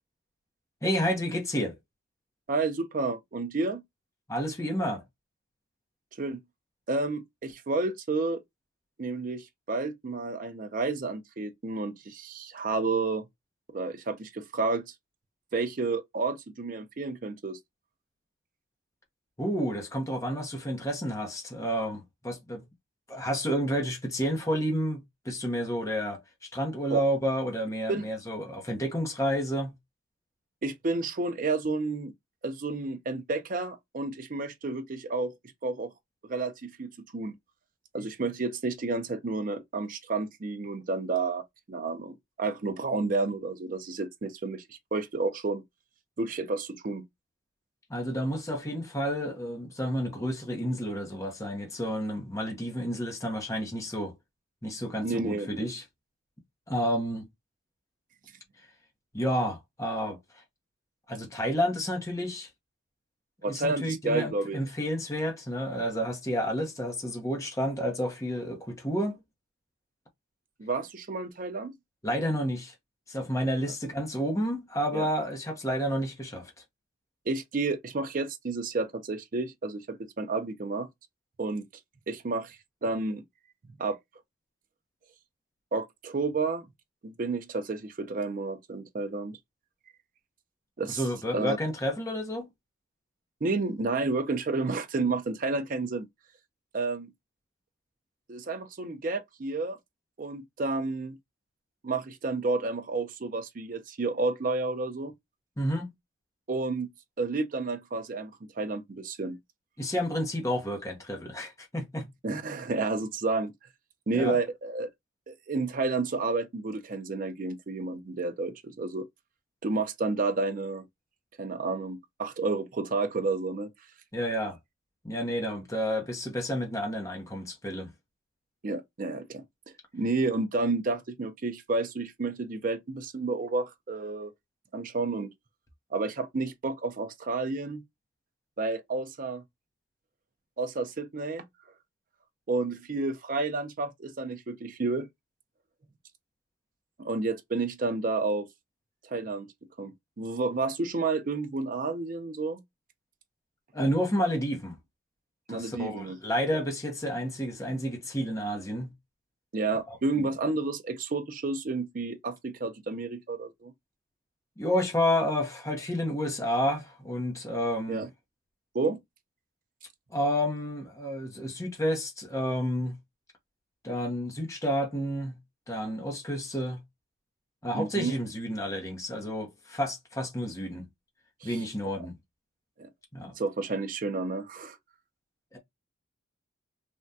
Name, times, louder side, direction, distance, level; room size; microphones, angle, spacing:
voice 1, 0.8-1.8 4.3-5.0 19.4-22.6 23.1-29.7 47.9-54.1 54.6-55.8 56.7-57.3 59.1-60.2 61.1-62.5 63.5-69.2 72.0-72.7 73.1-76.5 90.9-92.5 105.6-105.9 109.8-112.1 114.1-114.4 124.1-124.6 125.0-127.9 153.7-154.8 155.5-158.9 160.2-160.3 164.6-168.1 170.1-173.0 173.8-175.4 175.7-176.8 177.6-180.9 181.4-182.1 183.1-183.3 185.5-185.6, equal, 15° left, 0.7 m, -30 dB
voice 2, 2.5-3.8 6.2-6.4 6.9-8.4 9.0-13.3 13.7-14.9 15.5-17.6 26.9-27.0 27.9-28.1 30.6-32.1 32.4-35.3 35.6-35.9 36.2-37.3 37.9-45.6 46.2-47.0 55.0-55.5 63.4-64.6 70.6-71.7 74.9-75.1 77.3-80.9 81.4-81.6 82.1-83.2 83.8-84.0 85.7-86.7 87.0-89.4 90.8-91.0 91.3-91.6 93.4-96.1 96.7-97.1 98.3-99.8 100.2-101.2 101.8-105.1 106.5-106.9 107.2-109.4 112.2-113.5 114.1-114.9 115.3-119.1 119.6-120.9 121.4-123.7 128.6-129.4 129.9-134.3 134.7-135.3 135.9-137.8 138.6-139.4 140.6-141.4 142.5-145.1 147.0-148.5 149.0-149.5 149.8-152.6 155.5-156.2 159.5-163.7 167.9-168.1 168.7-169.0 177.7-178.2 181.4-181.5 182.8-182.9 183.4-184.8, right 3 dB, 40° right, 0.5 m, -31 dB
3.5 x 2.2 x 2.6 m
head